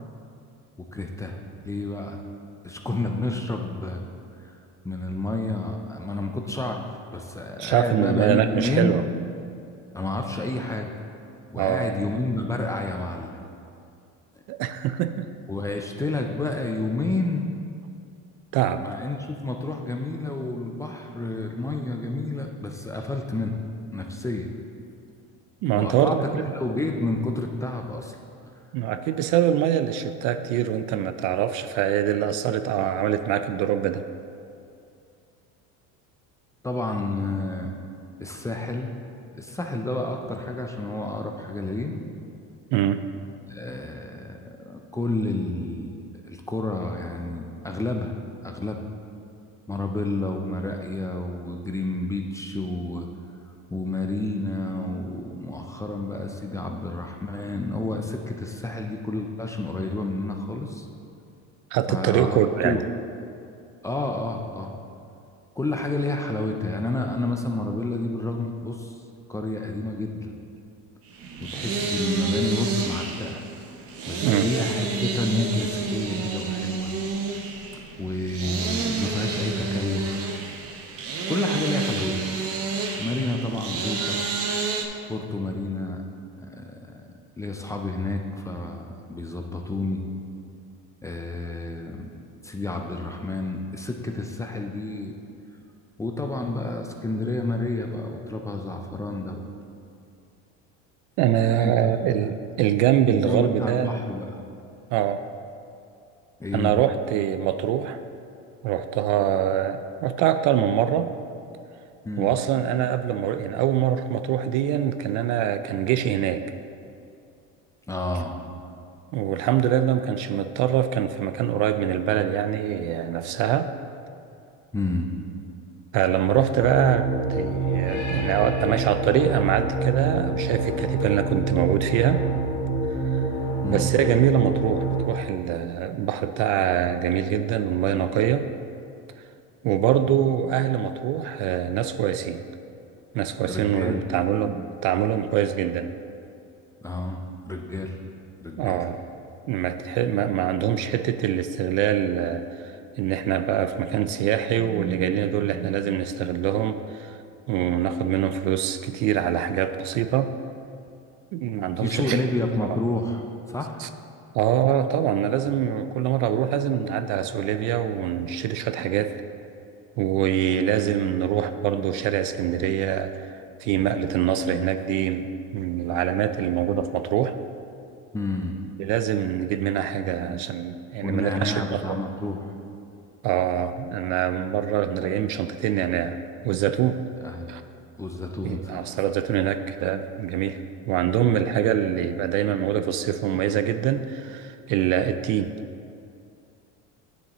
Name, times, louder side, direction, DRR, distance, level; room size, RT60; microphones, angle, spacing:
voice 1, 0.8-2.2 2.6-4.1 4.4-4.5 4.8-6.8 7.1-9.0 9.9-10.9 11.5-13.4 15.5-17.5 18.8-23.6 23.9-24.5 25.7-28.2 36.6-37.8 38.2-38.9 39.3-42.0 43.5-44.4 44.7-45.9 46.2-48.2 48.4-48.9 49.7-53.1 53.7-60.9 61.9-62.8 63.8-64.7 65.6-69.0 69.3-70.4 71.4-73.4 74.1-76.9 77.7-80.2 81.3-82.2 83.0-84.2 85.1-86.0 86.4-87.0 87.4-90.0 91.0-92.1 92.4-95.1 96.0-99.4 101.6-102.0 103.1-104.5 106.4-106.8 112.0-112.3 117.9-118.4 124.7-125.1 133.6-133.9 143.5-144.0 146.8-147.2 147.5-148.0 148.4-148.8 161.8-163.2 163.5-163.8 178.1-178.6 181.0-182.5 187.2-187.5 188.0-189.0, left 2 dB, 10° left, 2 dB, 0.4 m, -29 dB
voice 2, 7.6-9.0 11.6-12.0 14.5-15.3 18.5-18.8 25.6-26.4 28.7-34.0 42.7-43.0 61.7-62.8 74.2-74.5 101.2-103.9 104.9-105.2 106.5-108.0 108.6-111.1 112.2-116.4 119.1-123.7 125.9-132.2 132.9-133.3 133.7-138.5 139.6-142.4 143.1-145.9 148.6-149.0 149.5-152.7 153.0-157.2 157.5-160.3 161.3-162.2 163.8-163.9 164.3-169.1 170.0-173.3 173.6-175.3 175.5-177.4 178.8-182.0 183.2-186.2 186.4-187.0 187.5-187.6 188.4-190.6 190.9-195.5, right 11 dB, 60° right, 10 dB, 0.4 m, -24 dB
sound 1, 71.1-84.8, right 4 dB, 45° right, 0.8 m, -29 dB
sound 2, 126.6-135.0, right 3 dB, 55° left, 1.9 m, -26 dB
9.2 x 7.0 x 3.0 m, 2.5 s
cardioid pair, 125°, 34 cm